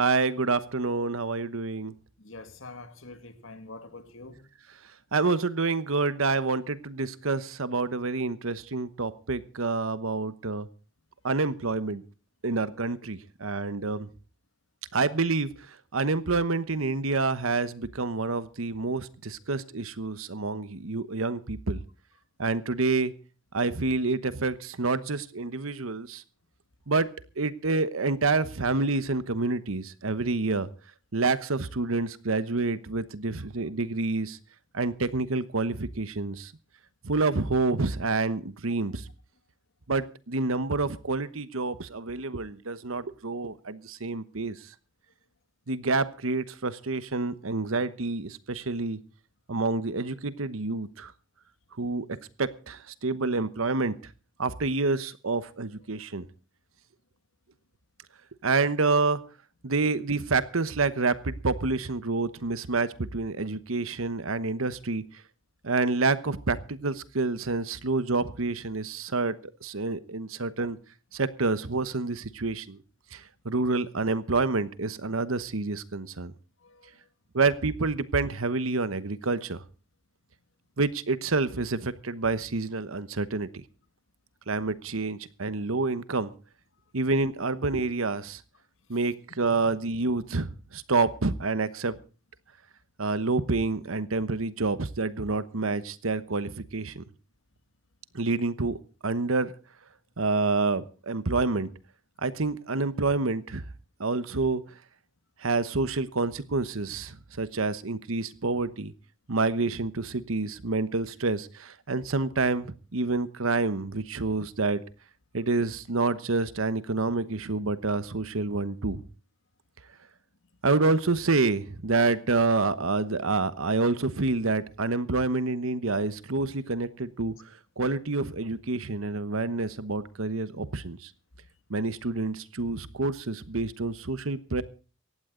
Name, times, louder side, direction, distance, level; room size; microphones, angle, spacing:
voice 1, 0.0-1.9 5.1-10.7 11.2-12.0 12.4-14.1 14.9-15.5 15.9-21.8 22.4-23.1 23.5-26.2 26.9-27.1 27.4-30.7 31.1-34.4 34.7-36.5 37.0-39.0 39.9-44.6 45.7-49.0 49.5-51.1 51.8-52.1 52.4-53.9 54.4-56.3 58.4-59.2 59.6-65.0 65.6-69.3 69.6-70.8 71.1-72.8 73.1-76.3 77.3-79.6 80.8-83.6 84.5-86.3 86.9-88.4 88.9-92.0 93.0-97.0 98.1-98.8 99.0-99.5 100.2-101.7 102.2-103.6 104.0-104.6 105.4-108.9 109.3-114.8 115.3-119.0 120.6-127.3 127.8-131.1 131.7-134.6, right 3 dB, 75° right, 1.1 m, -28 dB
voice 2, 2.2-4.4 55.9-56.0 76.6-77.0 89.4-89.6, left 2 dB, 70° left, 2.1 m, -45 dB
18.0 x 15.0 x 3.8 m
head